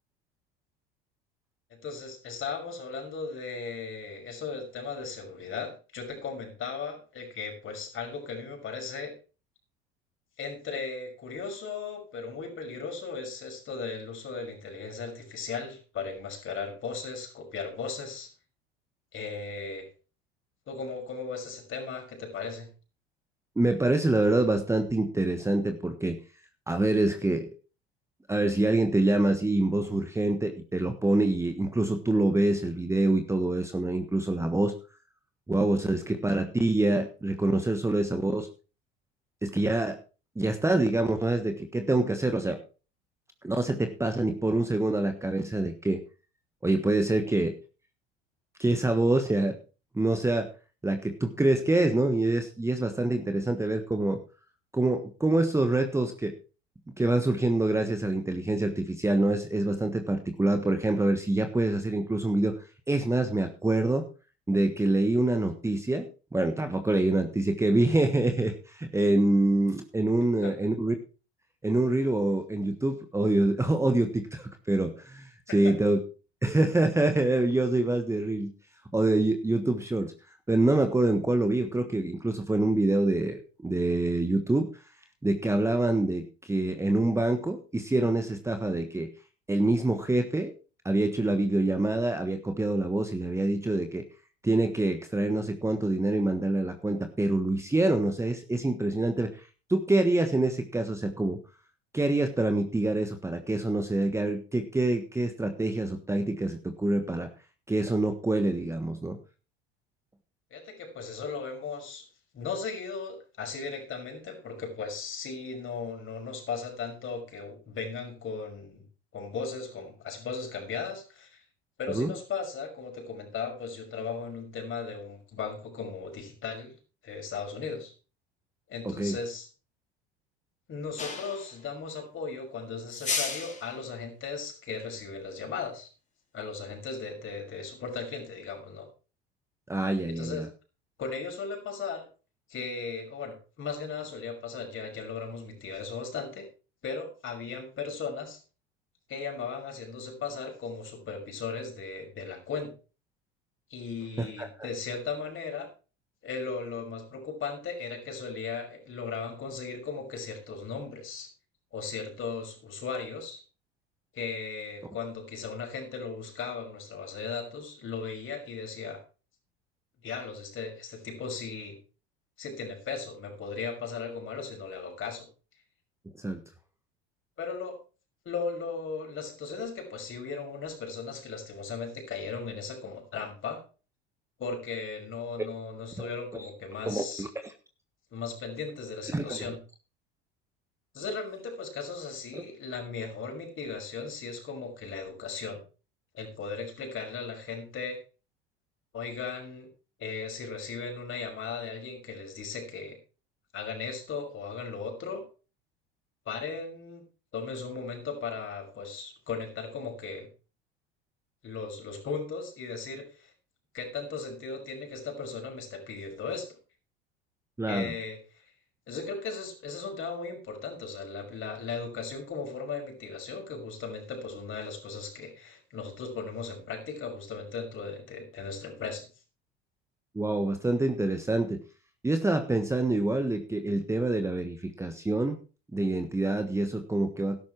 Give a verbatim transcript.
Entonces, estábamos hablando de eso del tema de seguridad. Yo te comentaba eh, que pues algo que a mí me parece entre curioso, pero muy peligroso es esto del uso de la inteligencia artificial para enmascarar voces, copiar voces. Eh, ¿Tú cómo, cómo ves ese tema? ¿Qué te parece? Me parece la verdad bastante interesante porque, a ver, es que, a ver, si alguien te llama así en voz urgente y te lo pone y incluso tú lo ves, el video y todo eso, ¿no? Incluso la voz, wow, o sea, es que para ti ya reconocer solo esa voz, es que ya, ya está, digamos, ¿no? Es de que, ¿qué tengo que hacer? O sea, no se te pasa ni por un segundo a la cabeza de que, oye, puede ser que, que esa voz ya no sea la que tú crees que es, ¿no? Y es, y es bastante interesante ver cómo, cómo, cómo estos retos que, que van surgiendo gracias a la inteligencia artificial, ¿no? Es, es bastante particular, por ejemplo, a ver si ya puedes hacer incluso un video. Es más, me acuerdo de que leí una noticia, bueno, tampoco leí una noticia que vi en, en un, en un, re- en un reel o en YouTube, odio, odio TikTok, pero sí, tengo- yo soy más de reel o de Yu- YouTube Shorts, pero no me acuerdo en cuál lo vi, yo creo que incluso fue en un video de, de YouTube, de que hablaban de que en un banco hicieron esa estafa de que el mismo jefe había hecho la videollamada, había copiado la voz y le había dicho de que tiene que extraer no sé cuánto dinero y mandarle a la cuenta, pero lo hicieron, o sea, es, es impresionante. ¿Tú qué harías en ese caso? O sea, como, ¿qué harías para mitigar eso, para que eso no se dé? ¿Qué, qué, qué estrategias o tácticas se te ocurre para que eso no cuele, digamos, ¿no? Fíjate que pues eso lo vemos no seguido así directamente, porque pues sí, no, no nos pasa tanto que vengan con, con voces, con así voces cambiadas, pero sí nos Ujú. pasa, como te comentaba, pues yo trabajo en un tema de un banco como digital de Estados Unidos. Ok, Entonces, nosotros damos apoyo cuando es necesario a los agentes que reciben las llamadas, a los agentes de, de, de soporte al cliente, digamos, ¿no? ay, ay, ay, Entonces, ya. con ellos suele pasar que, o bueno, más que nada solía pasar, ya, ya logramos mitigar eso bastante, pero habían personas que llamaban haciéndose pasar como supervisores de, de la cuenta. Y de cierta manera, eh, lo, lo más preocupante era que solía, lograban conseguir como que ciertos nombres o ciertos usuarios que cuando quizá una gente lo buscaba en nuestra base de datos, lo veía y decía, diablos, este, este tipo sí, sí tiene peso, me podría pasar algo malo si no le hago caso. Exacto. Pero lo, lo, lo, la situación es que pues sí hubieron unas personas que lastimosamente cayeron en esa como trampa, porque no, no, no estuvieron como que más, más pendientes de la situación. Entonces realmente pues casos así, la mejor mitigación sí es como que la educación, el poder explicarle a la gente. Oigan, eh, si reciben una llamada de alguien que les dice que hagan esto o hagan lo otro, paren, tómense un momento para pues conectar como que los, los puntos y decir qué tanto sentido tiene que esta persona me esté pidiendo esto. Claro. Eh, eso creo que ese es, ese es un tema muy importante, o sea, la, la, la educación como forma de mitigación, que justamente pues una de las cosas que nosotros ponemos en práctica justamente dentro de, de de nuestra empresa. Wow, bastante interesante. Yo estaba pensando igual de que el tema de la verificación de identidad y eso como que va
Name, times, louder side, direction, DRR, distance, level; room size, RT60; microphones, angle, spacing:
voice 1, 1.7-9.2 10.4-18.3 19.1-19.9 20.7-22.7 70.4-70.6 75.5-75.8 110.5-112.1 112.3-118.8 119.1-121.4 121.8-126.8 127.0-127.9 128.7-129.5 130.7-135.9 136.3-138.9 140.1-140.5 141.0-142.1 142.5-146.5 146.8-148.4 149.1-152.7 153.7-155.7 156.2-161.3 161.7-163.4 164.1-169.0 170.0-171.8 172.4-175.3 177.4-177.8 178.2-183.6 184.4-187.3 188.1-189.6 190.9-195.6 196.1-198.0 198.9-199.7 200.0-203.0 203.5-205.3 206.3-207.1 207.3-210.3 211.4-213.3 213.7-216.6 217.7-218.4 218.9-229.1, left 5 dB, 40° left, 3 dB, 6.0 m, -37 dB
voice 2, 23.6-26.2 26.7-27.4 28.3-34.7 35.5-38.5 39.4-40.0 40.3-42.6 43.4-46.0 46.6-47.6 48.6-49.6 49.9-50.5 50.8-54.2 54.7-56.3 57.0-64.1 64.5-66.1 66.3-70.9 71.6-76.0 76.4-78.5 78.9-84.8 85.2-89.1 89.5-90.5 90.8-94.0 94.4-101.4 101.9-107.3 107.7-109.2 121.9-122.1 128.8-129.2 139.7-140.5 154.2-154.5 176.2-176.4 186.0-186.5 186.8-187.5 189.1-189.4 192.3-192.4 217.6-217.9 230.1-231.6 232.0-235.4 235.7-237.4, right 2 dB, 10° right, 7 dB, 1.4 m, -26 dB
sound 1, 131.0-131.5 132.9-133.7, left 4 dB, 25° left, 3.3 m, -33 dB
12.5 x 11.0 x 4.5 m, 0.33 s
hypercardioid pair, 90°, 31 cm